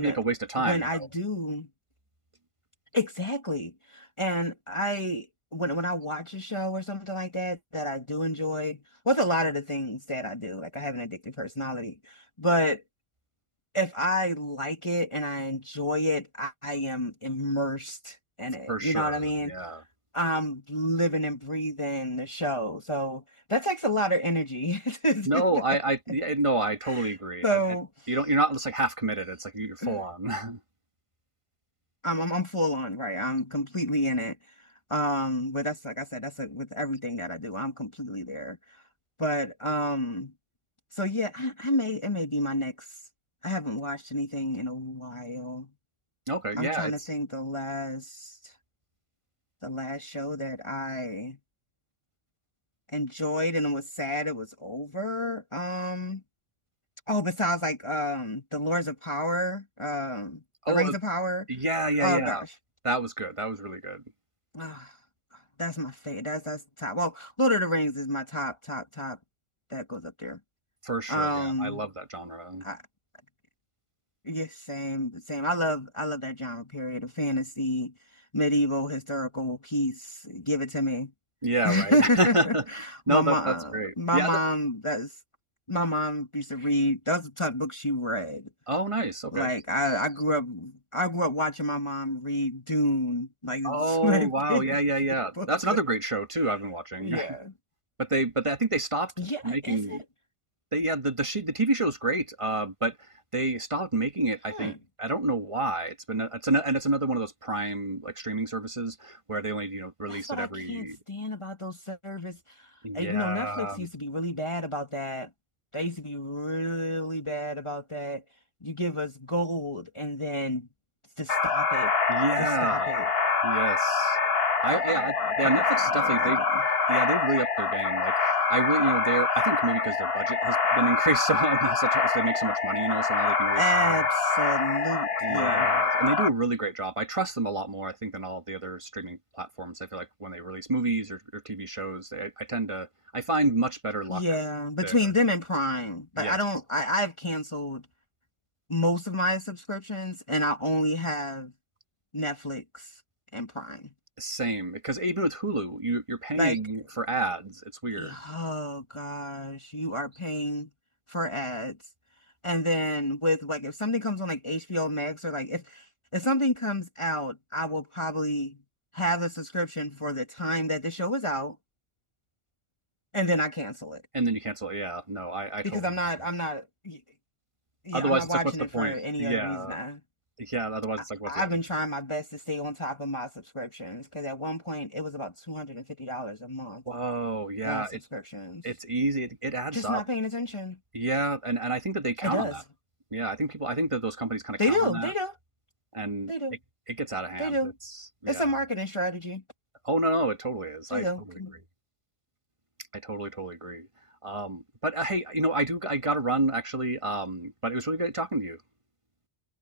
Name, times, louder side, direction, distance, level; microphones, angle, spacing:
voice 1, 0.0-1.1 18.7-19.8 25.2-27.6 28.1-30.6 46.3-47.1 60.6-61.0 61.5-62.4 62.8-64.0 70.8-72.6 81.4-82.6 83.1-84.4 88.7-89.5 93.6-97.4 98.0-99.1 99.4-100.0 100.7-103.0 103.3-104.7 105.0-111.0 112.8-113.9 122.1-123.0 123.4-124.2 124.6-126.4 126.9-133.6 133.9-134.0 135.2-142.9 143.1-144.2 144.8-144.9 146.2-146.3 154.2-158.2 174.1-175.8 177.9-179.8 180.4-181.5 186.9-188.0 188.6-190.0 190.9-192.6 193.1-195.1 195.9-196.3 196.9-197.7 198.0-198.4 199.8-201.1 202.9-203.9 204.2-208.6, right 2 dB, 25° right, 1.7 m, -29 dB
voice 2, 0.6-1.7 2.9-5.3 5.5-12.8 13.7-19.6 20.1-23.2 23.5-25.4 26.8-27.2 27.4-27.9 29.8-30.0 32.0-34.4 34.9-38.6 39.2-40.3 40.9-42.9 43.4-45.7 46.6-48.5 49.6-51.4 52.9-56.2 57.1-61.5 62.0-62.5 64.5-65.0 65.6-69.2 69.7-70.4 71.1-71.8 72.6-72.8 74.2-77.9 78.3-81.1 81.6-85.1 85.7-88.5 89.3-94.7 95.1-95.8 97.0-97.5 99.2-100.0 104.5-104.7 110.1-115.3 115.7-118.2 118.6-120.7 121.2-121.9 122.4-123.1 124.6-125.6 126.0-126.6 133.6-135.7 144.1-147.9 148.7-151.5 152.1-152.9 153.3-153.9 156.3-156.6 157.9-160.7 161.1-161.8 162.4-165.9 166.1-168.6 168.9-171.6 173.1-174.0 175.6-177.0 177.8-180.0 181.3-186.8 187.6-188.6 189.7-190.8 192.2-192.6 194.6-195.3 196.3-196.6 197.4-197.7 198.3-199.4 200.9-201.5, left 1 dB, 25° left, 2.0 m, -29 dB
sound 1, 121.3-136.3, left 5 dB, 60° left, 1.6 m, -25 dB
omnidirectional pair, 1.2 m